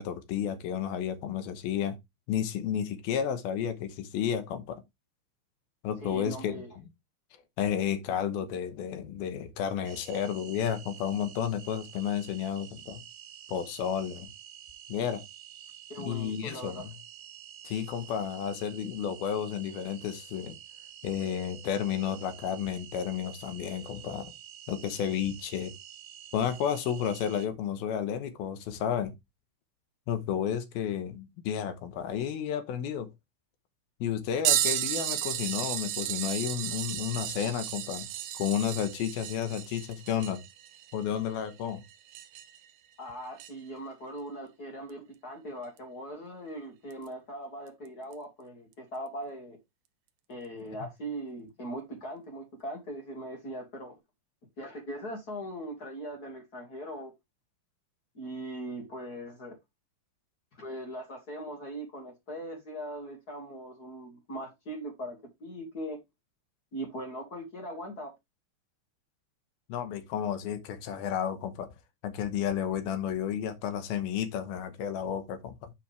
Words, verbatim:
tortilla que yo no sabía cómo se hacía, ni, si- ni siquiera sabía que existía, compa. Lo que Sí, es no, que hombre. hay caldo de, de, de carne de cerdo, viera, compa, un montón de cosas que me ha enseñado, compa. Pozole, viera. Qué Y bonito, la eso, verdad. sí, compa, hacer di- los huevos en diferentes eh, eh, términos, la carne en términos también, compa. Lo que es ceviche. Una cosa sufro hacerla yo como soy alérgico, usted sabe. Lo que voy es que, viera, compa, ahí he aprendido. Y usted aquel día me cocinó, me cocinó ahí un, un- una cena, compa, con unas salchichas y las salchichas, ¿qué onda? ¿Por de dónde la sacó? Ah, sí, yo me acuerdo una que eran bien picantes, ¿va? Que vos, eh, que me estaba para de pedir agua, pues, que estaba para de, eh, así, que muy picante, muy picante, y me decía, pero fíjate que esas son traídas del extranjero, y pues, eh, pues las hacemos ahí con especias, le echamos un, más chile para que pique, y pues no cualquiera aguanta. No, ve cómo decir que exagerado, compa. Aquel día le voy dando yo y hasta las semillitas me saqué de la boca, compa.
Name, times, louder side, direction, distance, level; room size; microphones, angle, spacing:
voice 1, 0.0-2.0 2.3-4.8 5.8-6.8 7.6-13.0 13.5-14.3 14.9-15.2 16.0-16.9 17.6-20.6 21.0-24.3 24.7-25.7 26.3-29.1 30.1-33.1 34.0-38.1 38.4-40.4 40.9-41.8 69.7-71.7 72.0-75.7, left 9 dB, 75° left, 2.4 m, -32 dB
voice 2, 6.0-6.8 15.9-16.9 43.0-49.6 50.3-54.0 54.6-57.1 58.1-59.5 60.5-66.0 66.7-68.1, right 1 dB, 50° left, 1.1 m, -40 dB
sound 1, 9.8-27.5, right 11 dB, 60° right, 1.6 m, -49 dB
sound 2, 34.5-42.7 43.4-43.5 45.8-45.9 46.9-47.1 48.1-48.2, right 13 dB, 90° right, 2.0 m, -33 dB
9.6 x 5.8 x 3.3 m
omnidirectional pair, 5.5 m